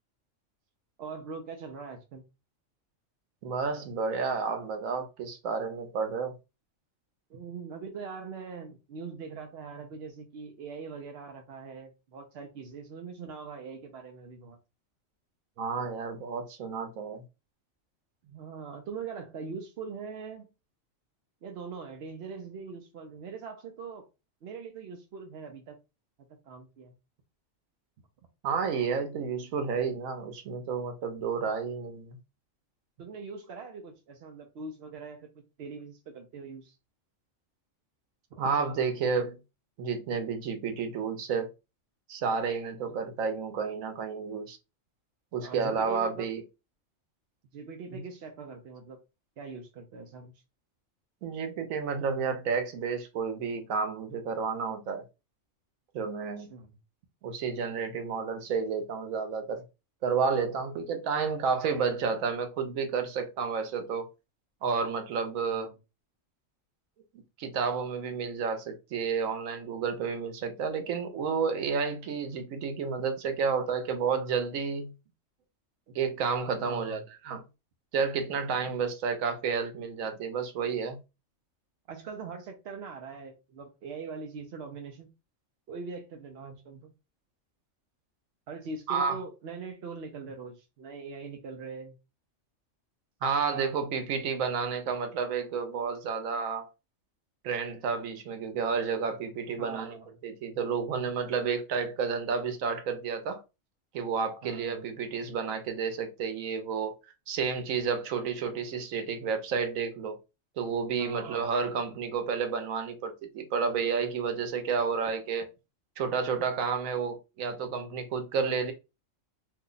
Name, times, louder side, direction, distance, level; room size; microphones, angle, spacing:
voice 1, 1.0-2.2 7.3-14.6 18.2-20.5 21.4-24.0 24.4-25.8 26.4-26.9 33.0-35.3 35.6-36.8 38.3-38.5 45.4-46.3 47.5-49.0 49.4-50.3 56.4-56.7 65.5-65.7 76.6-77.0 78.7-78.9 81.9-85.1 85.7-86.9 88.5-92.0 99.6-100.1 104.4-104.9 110.9-111.5, right 4 dB, 60° right, 0.7 m, -42 dB
voice 2, 3.4-6.3 15.6-17.2 28.4-32.2 38.4-39.4 39.8-41.5 42.1-44.6 45.3-46.4 47.9-48.0 51.2-55.0 55.9-56.5 57.2-59.6 60.0-64.1 64.6-65.7 67.4-74.9 75.9-77.4 77.9-81.0 88.9-89.2 93.2-96.7 97.4-100.0 100.2-103.4 103.9-106.9 107.3-110.2 110.6-115.5 116.0-118.7, right 5 dB, 85° right, 1.1 m, -31 dB
2.7 x 2.2 x 3.8 m
omnidirectional pair, 1.4 m